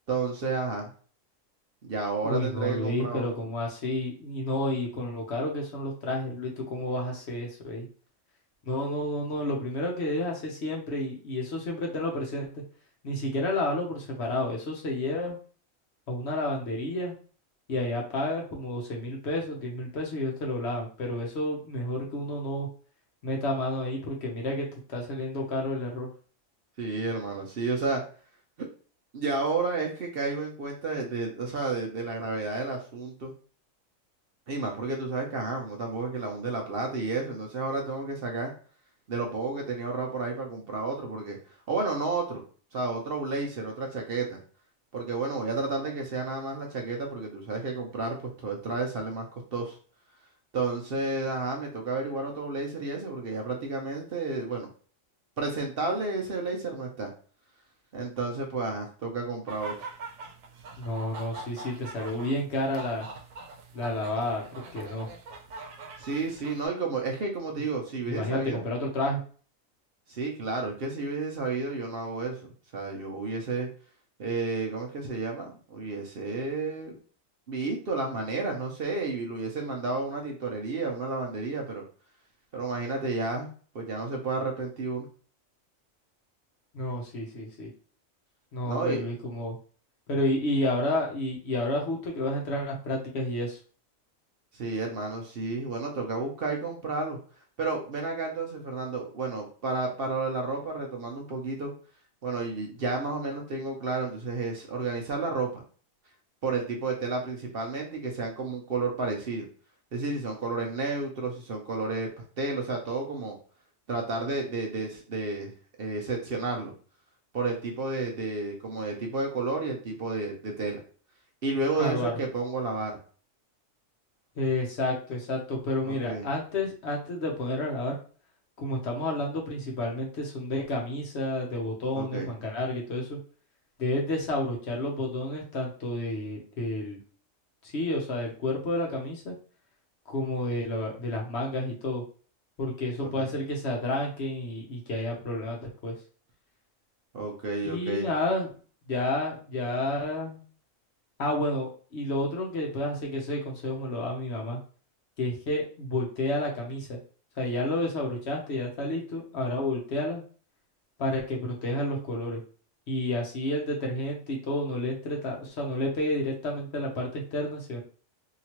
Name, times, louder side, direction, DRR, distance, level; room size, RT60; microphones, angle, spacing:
voice 1, 0.1-0.9 1.8-3.3 26.8-28.0 29.1-33.3 34.5-38.5 39.1-41.4 41.7-42.4 42.7-44.4 44.9-49.3 49.5-49.8 50.5-54.7 55.4-57.1 57.9-59.9 66.0-68.6 70.1-73.7 74.2-77.0 77.5-81.8 82.5-83.5 83.7-85.1 88.7-89.0 94.5-97.2 97.6-101.7 102.2-105.6 106.4-109.4 109.9-113.4 113.9-115.5 115.8-116.7 117.3-120.8 121.4-123.0 125.9-126.3 131.9-132.3 143.0-143.3 147.1-148.1, right 3 dB, 55° right, 1 dB, 0.8 m, -31 dB
voice 2, 2.2-7.9 8.7-12.6 13.0-15.4 16.1-17.1 17.7-22.7 23.2-26.1 60.8-63.0 63.7-64.4 64.7-65.1 68.1-69.2 86.7-87.7 88.5-89.6 90.1-93.6 121.8-122.1 124.4-128.0 128.6-133.2 133.8-137.0 137.6-139.3 140.1-142.0 142.6-145.9 147.6-148.5 148.9-150.4 151.2-154.6 155.2-157.0 157.4-160.2 161.0-162.4 162.9-167.8, left 1 dB, 60° left, 0 dB, 1.0 m, -30 dB
sound 1, 59.5-66.7, right 3 dB, 90° right, 1.0 m, -43 dB
3.0 x 2.8 x 2.9 m, 0.41 s
omnidirectional pair, 1.4 m